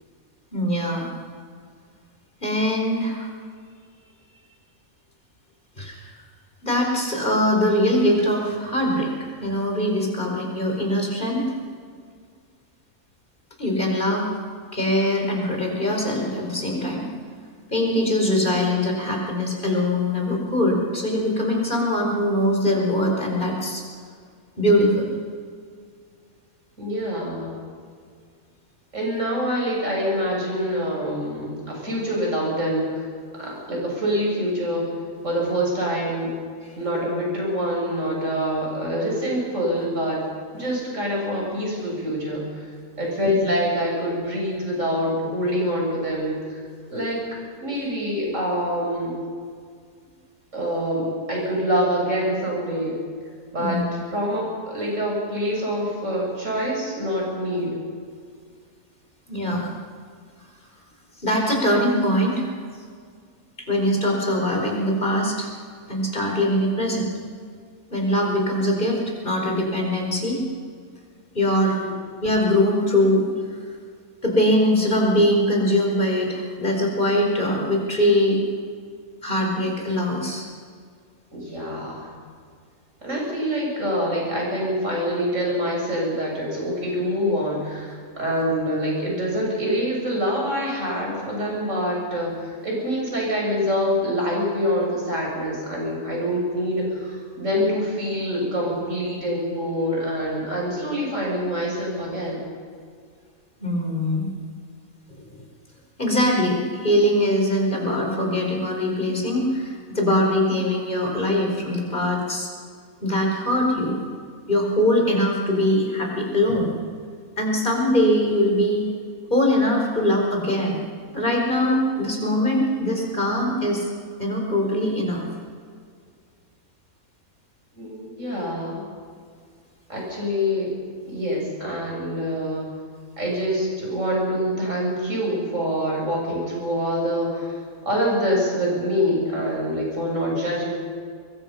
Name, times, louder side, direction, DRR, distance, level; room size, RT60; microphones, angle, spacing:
voice 1, 0.5-1.1 2.4-3.3 5.8-6.0 6.6-11.4 13.6-14.3 14.7-17.1 17.7-23.8 24.6-25.1 53.6-53.8 59.3-59.7 61.2-62.5 63.6-65.5 65.9-67.1 67.9-70.4 71.3-71.8 72.2-73.2 74.2-78.4 79.2-80.5 103.6-104.3 106.0-112.5 113.0-114.0 114.5-116.7 117.4-118.9 119.3-120.8 121.1-123.9 124.2-125.3, left 1 dB, 35° left, 0 dB, 4.9 m, -22 dB
voice 2, 26.8-27.5 28.9-33.0 33.3-34.9 35.2-36.3 36.8-40.2 40.5-42.7 43.0-46.6 46.9-47.2 47.6-49.1 50.5-52.9 53.5-53.8 54.1-57.8 71.6-72.0 81.3-82.1 83.0-102.5 127.7-128.8 129.9-130.7 131.1-132.7 133.2-140.7, equal, 60° right, -2 dB, 8.2 m, -25 dB
23.5 x 23.0 x 5.7 m, 2.1 s
omnidirectional pair, 1.5 m